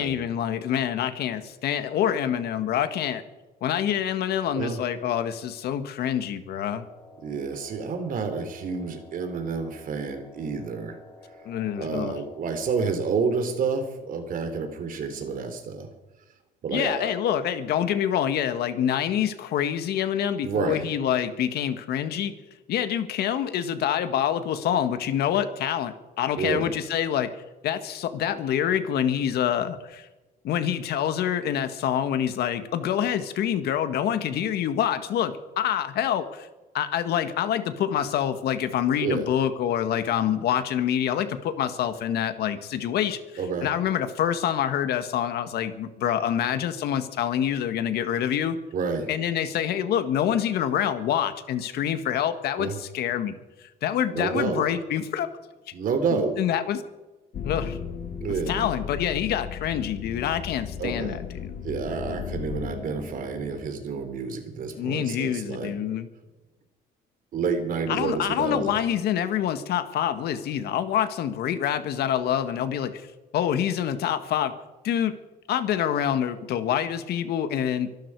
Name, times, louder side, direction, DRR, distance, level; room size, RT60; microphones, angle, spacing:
voice 1, 0.0-3.2 3.6-6.8 11.4-12.1 16.7-22.3 22.7-27.3 27.6-30.1 30.4-36.5 36.7-43.2 43.6-48.6 49.1-53.4 53.8-55.3 56.1-56.8 57.4-57.8 58.5-61.5 64.8-66.1 67.9-73.1 73.3-74.5 74.8-75.1 75.5-77.9, left 10 dB, 70° left, 9 dB, 1.8 m, -26 dB
sound 1, 6.6-12.9, left 2 dB, 25° left, 3.6 m, -51 dB
voice 2, 7.2-11.0 11.7-15.9 16.6-17.4 20.4-20.9 26.4-26.7 39.0-39.3 43.4-43.7 48.7-49.1 52.6-52.7 54.1-54.6 55.7-56.5 58.2-58.7 60.8-61.2 61.6-65.7 67.3-68.8, right 5 dB, 55° right, 7 dB, 3.3 m, -29 dB
sound 2, 57.3-63.6, left 7 dB, 50° left, 2.2 m, -36 dB
24.5 x 12.5 x 4.8 m, 1.1 s
cardioid pair, 110°, 17 cm